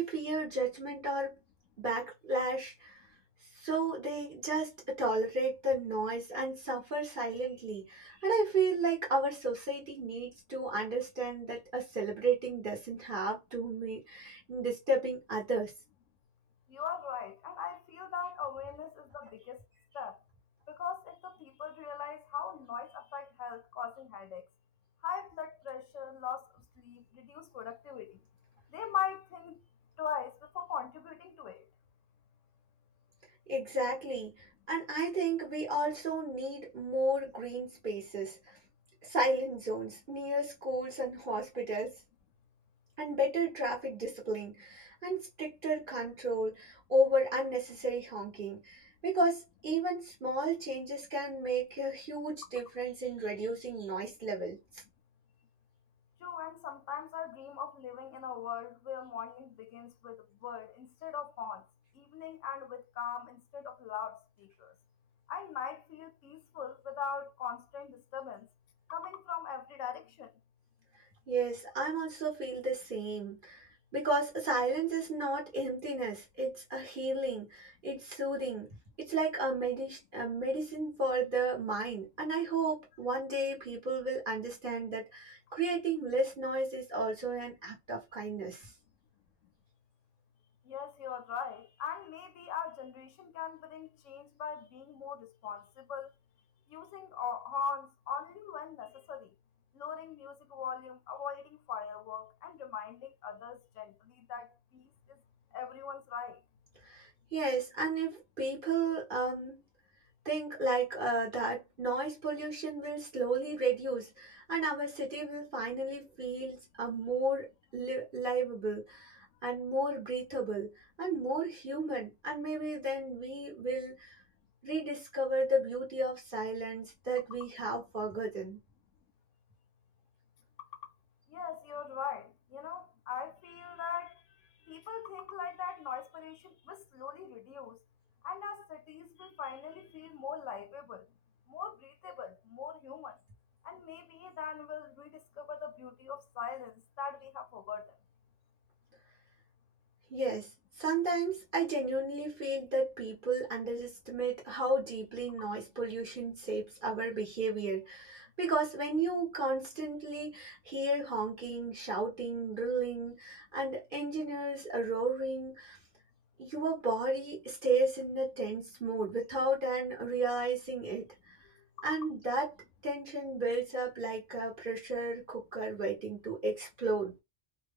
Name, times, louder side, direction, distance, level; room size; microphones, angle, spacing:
voice 1, 0.0-1.3 1.8-3.0 3.5-15.7 33.5-38.4 39.0-42.0 43.0-54.6 71.3-73.6 73.9-78.7 79.0-88.7 106.9-109.6 110.2-117.5 117.7-120.7 121.0-124.1 124.6-128.6 150.1-150.5 150.8-165.8 166.4-171.1 171.8-172.5 172.8-177.1, right 2 dB, 45° right, 1.5 m, -33 dB
voice 2, 16.7-19.6 19.9-20.2 20.7-24.4 25.0-26.5 26.8-28.2 28.7-29.6 30.0-31.6 56.2-61.6 62.0-64.7 65.3-68.5 68.9-70.3 90.7-96.1 96.7-99.3 99.7-103.9 104.3-104.9 105.5-106.4 131.3-134.1 134.7-137.8 138.2-141.0 141.5-143.1 143.6-147.9, left 8 dB, 80° left, 0.9 m, -40 dB
3.1 x 2.2 x 3.5 m
omnidirectional pair, 1.3 m